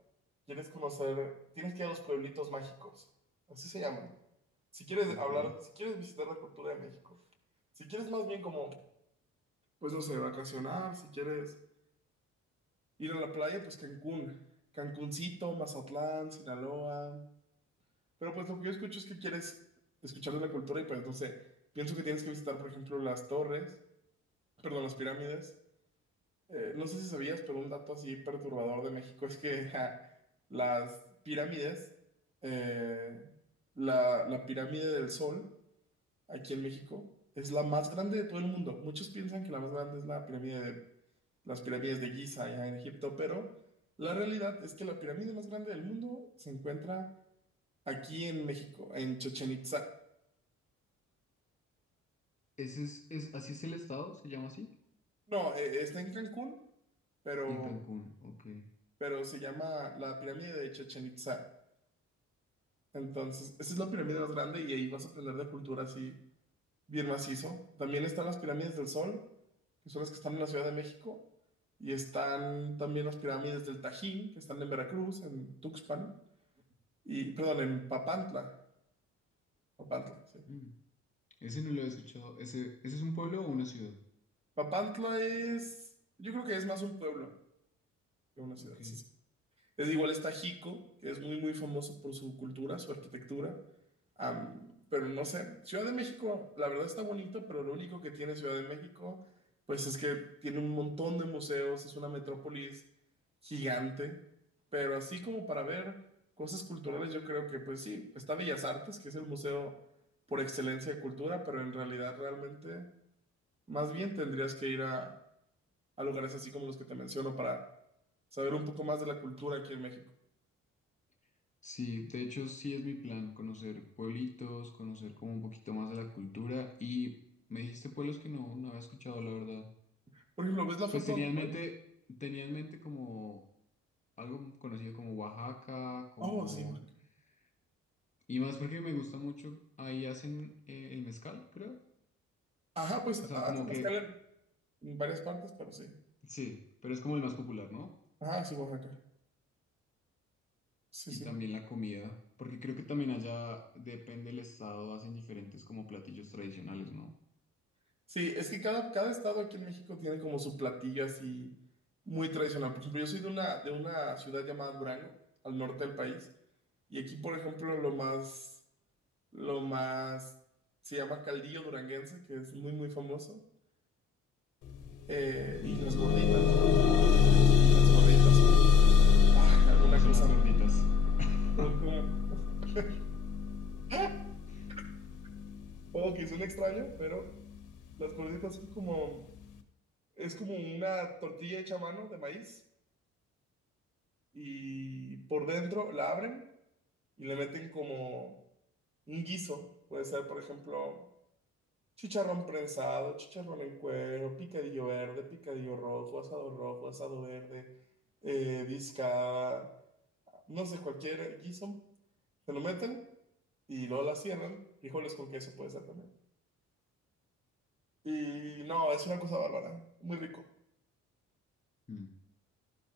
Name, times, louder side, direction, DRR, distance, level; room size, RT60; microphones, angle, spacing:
voice 1, 0.5-3.0 3.5-4.1 4.7-6.9 7.8-8.7 9.8-11.5 13.0-14.4 14.7-17.2 18.2-19.5 20.0-21.3 21.7-23.7 24.6-25.5 26.5-29.9 30.5-30.9 31.3-31.8 32.4-33.3 33.8-35.5 36.3-37.0 37.4-40.8 41.5-43.5 44.0-47.1 47.9-49.9 55.3-56.6 57.2-57.8 59.0-61.4 62.9-66.1 66.9-69.2 69.9-71.2 71.8-76.1 77.1-78.5 79.8-80.4 84.6-85.7 86.2-87.3 88.4-89.0 89.8-93.5 94.2-99.2 99.7-102.8 103.4-104.2 104.7-106.0 106.4-109.7 110.3-112.9 113.7-115.1 116.0-117.6 118.3-120.0 130.4-131.5 136.2-136.8 142.8-144.1 144.8-145.9 148.2-148.9 150.9-151.3 158.1-161.5 162.1-165.1 165.4-166.3 166.9-168.5 169.3-170.3 170.9-173.4 175.1-176.5 177.3-178.6 179.3-180.3 181.6-182.0 182.3-182.4 182.7-182.9 183.9-184.1 184.7-184.8 185.9-187.2 188.0-189.3 190.2-192.6 194.3-196.4 197.2-198.3 199.1-199.7 199.9-201.0 202.0-207.7 208.2-209.7 210.5-211.8 212.5-213.0 213.7-216.1 218.0-220.4, equal, 20° right, 3 dB, 2.2 m, -38 dB
voice 2, 52.6-54.7 57.5-58.7 80.5-80.7 81.4-84.0 88.6-89.0 121.6-127.2 127.5-129.7 130.9-131.7 132.1-133.4 134.2-136.8 138.3-141.8 143.2-143.9 146.2-147.9 151.1-157.1 175.6-175.8 179.8-180.9 181.2-181.8 182.7-182.8 184.5-184.8 221.9-222.1, left 3 dB, 25° left, 2 dB, 1.5 m, -41 dB
sound 1, 174.7-174.8 175.2-186.2 187.0-187.1 187.5-187.6, left 6 dB, 85° left, 1.4 m, -24 dB
12.5 x 11.5 x 3.0 m, 0.75 s
cardioid pair, 90°, 30 cm